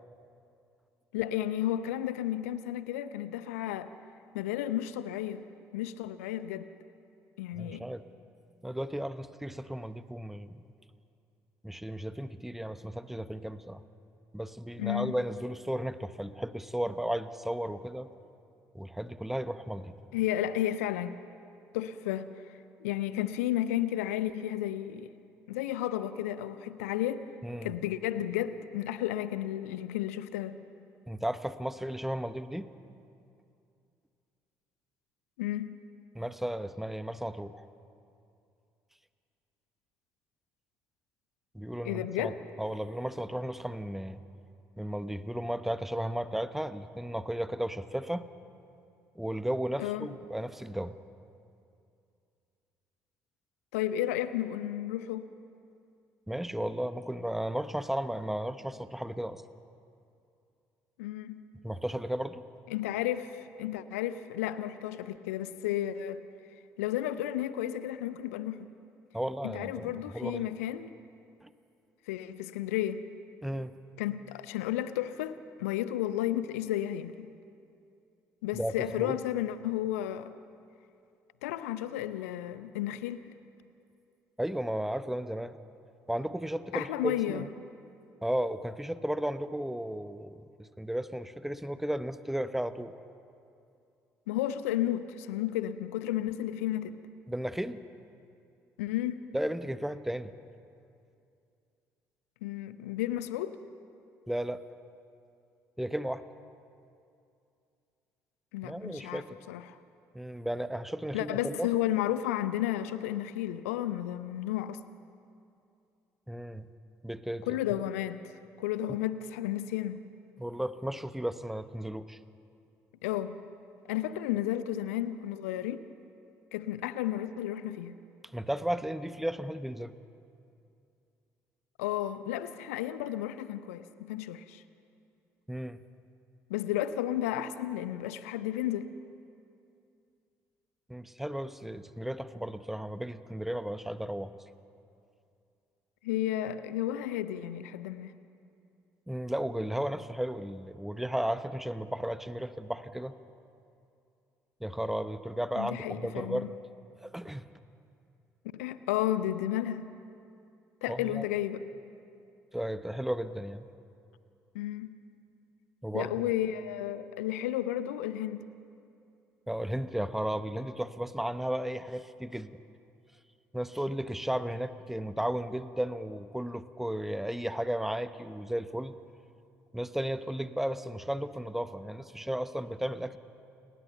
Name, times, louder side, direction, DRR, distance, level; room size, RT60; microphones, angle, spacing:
voice 1, 1.1-3.9 4.3-5.5 5.7-6.7 7.4-7.9 14.8-15.1 20.1-21.2 21.7-25.1 25.5-27.2 27.6-30.6 35.4-35.7 41.8-42.3 49.8-50.1 53.7-55.3 61.0-61.4 62.7-66.2 66.8-68.7 69.4-70.9 72.1-73.0 74.0-77.3 78.4-80.3 81.4-83.2 86.7-87.4 94.3-96.9 98.8-99.2 102.4-103.6 108.5-109.2 109.5-109.8 111.1-114.8 117.4-118.2 118.6-120.1 123.0-123.4 123.9-125.8 126.5-128.0 131.8-134.6 136.5-138.9 146.0-148.2 155.6-156.5 158.5-159.9 160.8-161.6 164.5-165.0 165.9-168.5, left 12 dB, 70° left, 14 dB, 0.7 m, -32 dB
voice 2, 7.5-8.0 8.6-10.6 11.6-13.8 14.3-18.1 18.7-19.9 27.4-27.7 31.1-32.7 36.1-37.6 41.5-42.3 42.6-44.2 44.8-48.2 49.1-50.9 56.3-59.4 61.6-62.4 69.1-70.4 71.4-71.5 73.4-73.7 78.5-79.2 84.4-85.6 86.1-87.5 88.2-92.9 97.3-97.8 99.3-100.3 104.3-104.6 105.8-106.2 108.6-109.4 110.1-111.8 116.3-116.7 117.0-117.6 118.9-119.0 120.4-122.2 128.3-129.9 135.5-135.8 140.9-144.3 149.1-153.1 154.6-156.6 157.0-157.5 160.9-161.2 162.5-163.6 165.8-166.3 169.5-172.5 173.5-179.0 179.7-183.2, right 1 dB, 5° right, 12 dB, 1.1 m, -34 dB
29.5 x 19.5 x 7.1 m, 2.5 s
figure-of-eight pair, 50°, 8 cm